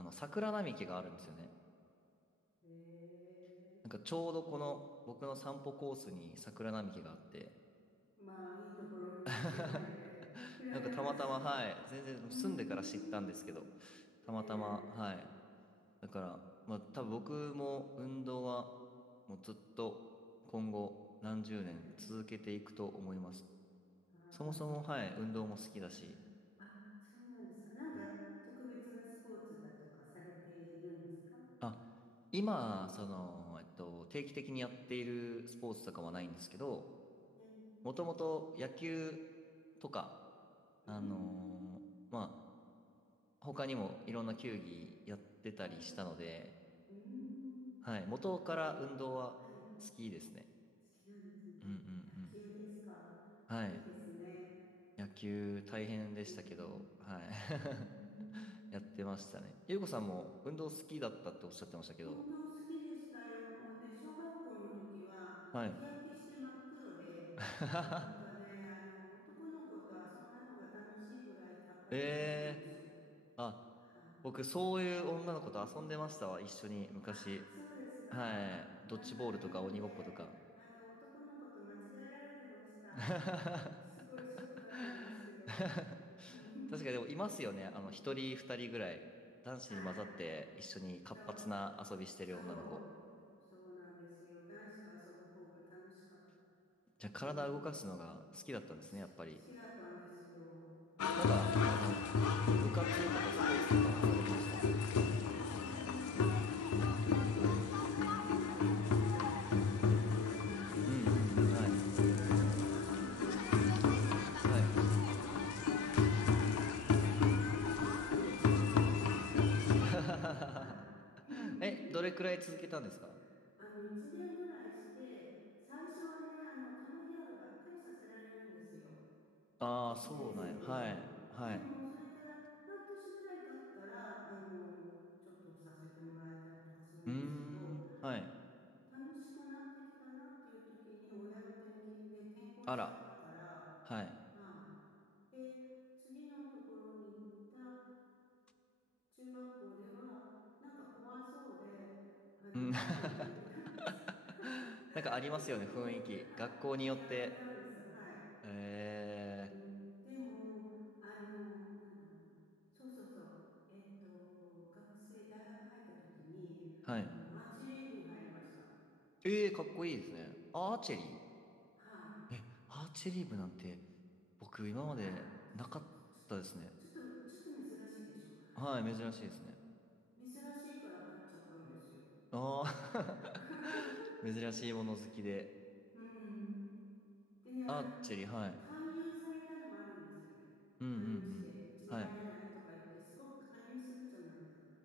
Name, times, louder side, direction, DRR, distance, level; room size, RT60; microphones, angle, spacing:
voice 1, 0.0-1.5 3.8-4.8 5.1-7.5 9.3-9.8 10.3-15.3 16.0-16.4 16.7-18.7 19.3-20.0 20.4-20.9 21.2-23.4 24.4-26.2 31.6-31.8 32.3-36.8 37.8-39.2 39.8-40.1 40.9-41.8 42.1-42.3 43.4-46.5 47.8-49.4 49.8-50.4 51.6-52.3 53.5-53.8 55.0-57.9 58.3-62.2 65.5-65.8 67.4-68.1 71.9-72.6 73.4-73.6 74.2-77.4 78.1-80.3 82.9-83.8 84.7-86.4 86.7-89.0 89.4-91.2 91.4-92.8 97.0-99.4 101.2-102.0 102.6-104.6 110.8-111.8 114.5-114.7 119.8-120.7 121.3-123.2 129.6-131.0 131.3-131.6 137.1-138.3 142.7-142.9 143.9-144.2 152.5-153.3 153.8-157.3 158.4-159.5 166.9-167.2 169.2-171.2 172.3-172.4 172.7-173.8 174.4-175.2 175.5-175.8 176.3-176.7 178.6-179.6 182.3-184.0 184.2-185.5 187.7-188.6 190.8-191.5 191.9-192.1, left 1 dB, 5° left, 7 dB, 0.3 m, -43 dB
voice 2, 2.6-3.8 8.2-10.3 10.6-11.4 12.3-13.2 14.2-14.8 16.7-17.3 21.7-21.9 24.1-25.0 25.9-26.1 26.6-31.5 37.4-37.7 40.8-41.6 45.6-45.9 46.9-47.7 49.4-49.6 51.0-51.7 52.0-53.4 53.7-54.5 56.2-56.7 57.6-58.9 62.0-67.3 67.8-73.0 73.8-74.2 75.5-75.7 77.1-77.2 77.5-78.4 78.9-83.1 84.0-85.6 86.3-86.8 87.3-87.8 89.6-90.0 91.1-91.5 92.2-92.9 93.5-96.2 97.2-97.6 98.8-99.0 99.4-100.8 101.6-101.7 104.4-104.6 105.2-106.3 106.7-111.3 111.9-114.5 114.8-115.6 116.5-117.2 118.1-120.1 120.6-120.8 121.2-122.1 123.6-125.3 125.6-129.0 129.9-131.0 131.4-134.9 135.2-138.0 138.9-143.7 144.3-144.7 145.3-145.6 146.0-147.2 147.5-147.8 149.1-150.3 150.6-151.9 152.4-153.7 154.4-154.5 154.9-158.2 159.5-162.3 162.7-163.3 163.7-166.6 167.0-168.7 171.8-172.1 172.7-172.8 174.9-175.2 175.6-175.7 176.8-179.0 180.2-182.1 182.9-183.0 183.4-184.3 184.7-184.9 185.9-186.7 187.4-187.9 188.6-190.5 190.9-194.5, left 1 dB, 25° left, -6 dB, 1.4 m, -51 dB
sound 1, 101.0-119.9, left 5 dB, 75° left, 0.4 m, -33 dB
12.0 x 8.0 x 3.4 m, 2.7 s
head